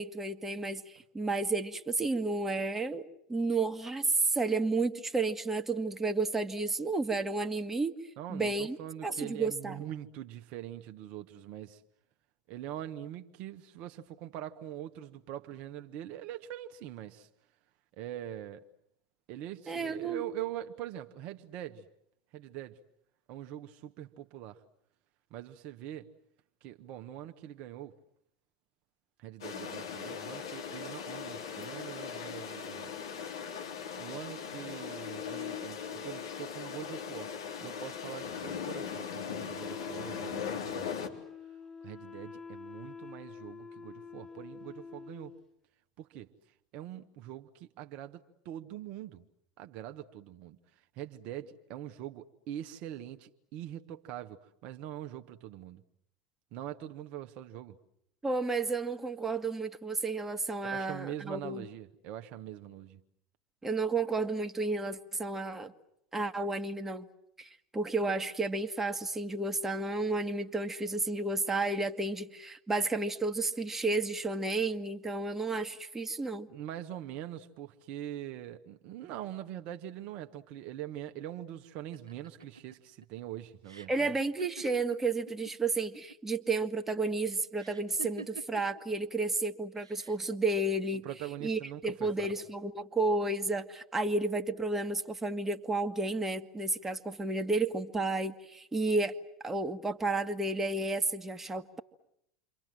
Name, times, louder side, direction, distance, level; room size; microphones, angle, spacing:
voice 1, 0.0-8.0 8.3-8.8 9.0-9.8 19.7-20.3 58.2-61.7 63.6-65.7 66.1-67.1 67.4-76.5 83.9-91.1 91.4-99.2 99.4-101.8, right 3 dB, 15° right, 1.9 m, -32 dB
voice 2, 8.2-11.8 12.5-17.3 17.9-18.6 19.3-21.8 22.3-22.8 23.3-24.6 25.3-26.1 26.6-28.0 29.2-32.9 33.9-37.3 37.6-41.2 41.8-45.3 46.0-46.3 46.7-49.2 49.6-50.6 50.9-55.8 56.5-57.8 60.6-63.0 76.5-84.1 91.0-92.3, right 12 dB, 50° right, 1.3 m, -43 dB
sound 1, 29.4-41.1, left 7 dB, 75° left, 3.4 m, -39 dB
Wind instrument woodwind instrument, 39.5-45.4, left 5 dB, 25° left, 1.8 m, -47 dB
sound 2, 81.9-85.5 85.8-86.5 87.6-88.8 89.8-90.3, right 4 dB, 85° right, 1.0 m, -48 dB
29.0 x 25.0 x 7.7 m
figure-of-eight pair, 80°, 3 cm